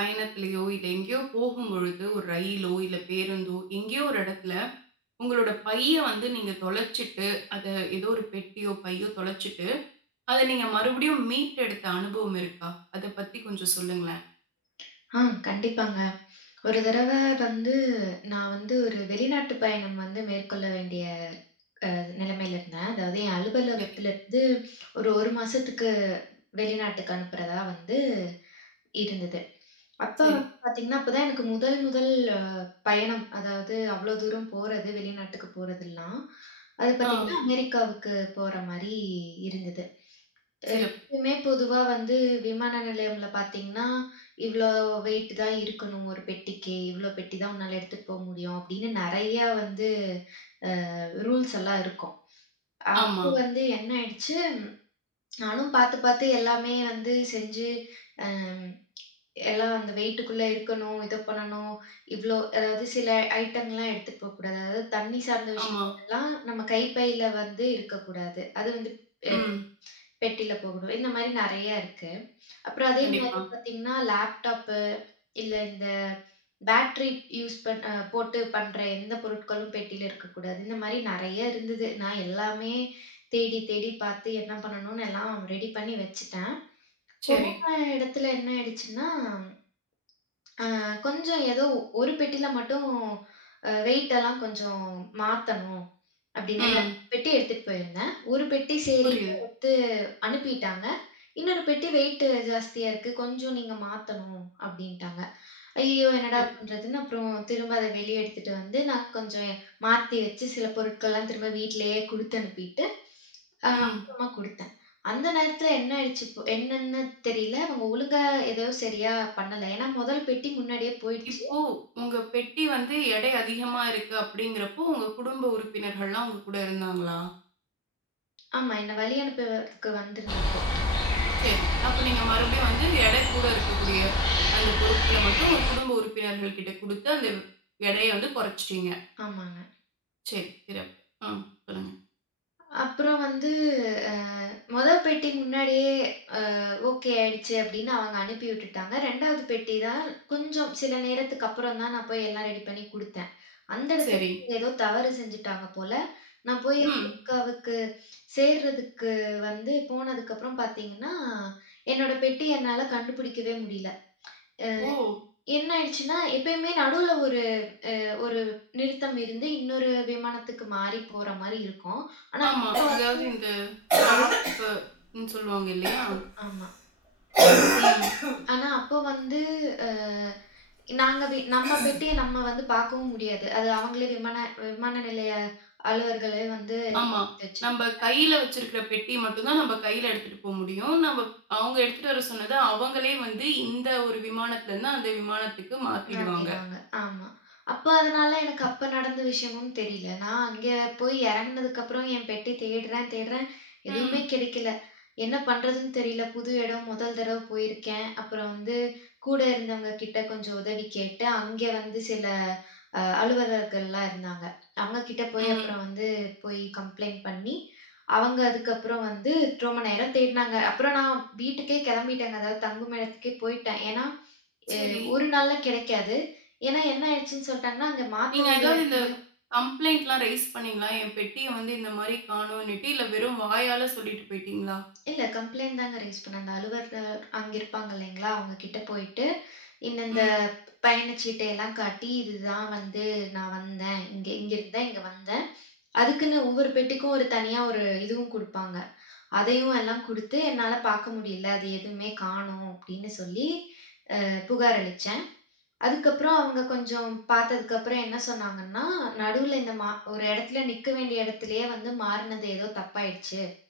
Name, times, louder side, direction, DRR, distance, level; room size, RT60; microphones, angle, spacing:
voice 1, 0.0-4.7 5.2-9.8 10.3-14.2 23.7-23.8 30.2-30.4 37.0-37.3 40.7-40.9 52.9-53.3 65.6-65.9 69.3-69.6 73.0-73.4 87.2-87.5 96.6-96.9 99.0-99.3 106.3-106.4 113.7-114.0 121.3-127.3 131.4-134.1 134.5-137.4 137.8-139.0 140.3-140.8 141.2-141.9 154.1-154.4 156.8-157.2 164.8-165.2 172.4-173.7 174.0-174.3 174.6-174.8 175.1-176.2 177.8-178.1 186.9-187.3 187.6-196.6 203.9-204.2 215.4-215.7 224.8-225.1 228.3-229.1 229.5-234.8 240.1-240.4, right 3 dB, 90° right, 3 dB, 0.6 m, -28 dB
voice 2, 15.1-21.3 21.8-26.2 26.5-28.3 28.6-28.7 28.9-29.4 30.0-35.3 35.5-39.8 40.6-40.8 41.1-52.1 52.8-54.7 55.4-58.7 59.4-68.9 69.2-69.5 70.2-72.2 72.8-73.3 73.7-75.0 75.4-76.2 76.6-86.6 87.3-89.5 90.6-93.2 93.6-95.9 96.3-96.8 97.1-101.0 101.4-109.6 109.8-112.9 113.6-114.7 115.0-121.5 128.5-130.6 139.2-139.6 142.7-153.2 153.7-154.1 154.4-156.9 157.3-157.9 158.3-161.5 161.9-163.9 164.6-164.9 165.5-172.5 172.8-173.2 176.4-176.7 178.5-180.4 180.9-185.5 185.8-187.1 196.1-197.3 197.7-204.7 205.2-208.9 209.2-214.5 214.8-224.1 224.7-226.2 226.6-229.1 235.1-240.5 240.8-245.7 245.9-255.2 255.8-263.5, left 2 dB, 50° left, 0 dB, 0.7 m, -28 dB
sound 1, 130.3-135.8, left 1 dB, 20° left, 0.3 m, -26 dB
Cough, 172.7-173.1 173.9-174.7 175.8-176.2 177.3-178.4 181.5-182.3 183.8-183.9, right 2 dB, 15° right, 0.8 m, -22 dB
3.6 x 2.1 x 2.3 m, 0.38 s
head